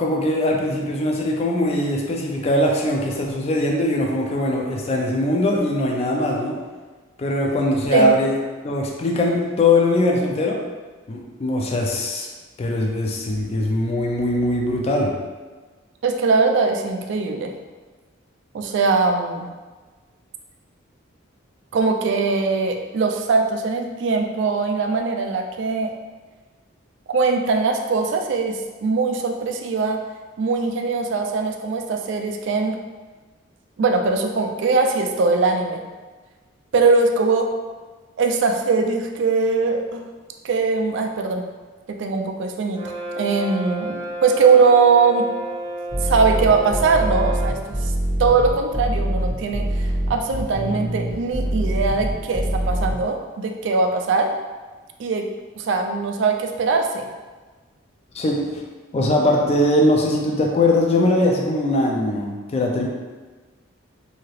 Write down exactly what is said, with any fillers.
Como que al principio es una serie como muy específica de la acción que está sucediendo y uno como que bueno, está en ese mundo y no hay nada más, ¿no? Pero cuando se Sí. abre, o explican todo el universo entero, mm, o sea, es, pero es, es, es muy, muy, muy brutal. Es que la verdad es increíble. O sea, como que los saltos en el tiempo y la manera en la que cuentan las cosas es muy sorpresiva, muy ingeniosa. O sea, no es como estas series que, bueno, pero supongo que así es todo el anime. Pero no es como estas series que, que, ay, perdón, que tengo un poco de sueñito. Em, pues que uno sabe qué va a pasar, ¿no? O sea, esto es todo lo contrario, uno no tiene absolutamente ni idea de qué está pasando, de qué va a pasar y de, o sea, no sabe qué esperarse. Sí, o sea, aparte, no sé si tú te acuerdas, yo me la vi hace como un año, que era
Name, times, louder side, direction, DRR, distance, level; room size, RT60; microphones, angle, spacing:
voice 1, 0.0-6.6 7.2-8.4 8.6-10.6 11.1-12.3 12.6-15.1 58.1-58.6 58.9-62.9, left 1 dB, 30° left, 0 dB, 0.3 m, -21 dB
voice 2, 16.0-17.5 18.5-19.5 21.7-25.9 27.1-30.0 30.4-32.8 33.8-35.8 36.7-37.5 38.2-40.1 40.4-41.4 41.9-45.3 46.0-47.9 48.2-54.3 55.0-55.3 55.6-57.1, right 4 dB, 65° right, 4 dB, 0.3 m, -21 dB
Brass instrument, 42.7-47.6, right 1 dB, 15° right, 0.6 m, -31 dB
sound 1, 45.9-52.9, right 1 dB, 50° left, 1.3 m, -24 dB
2.8 x 2.4 x 3.1 m, 1.3 s
head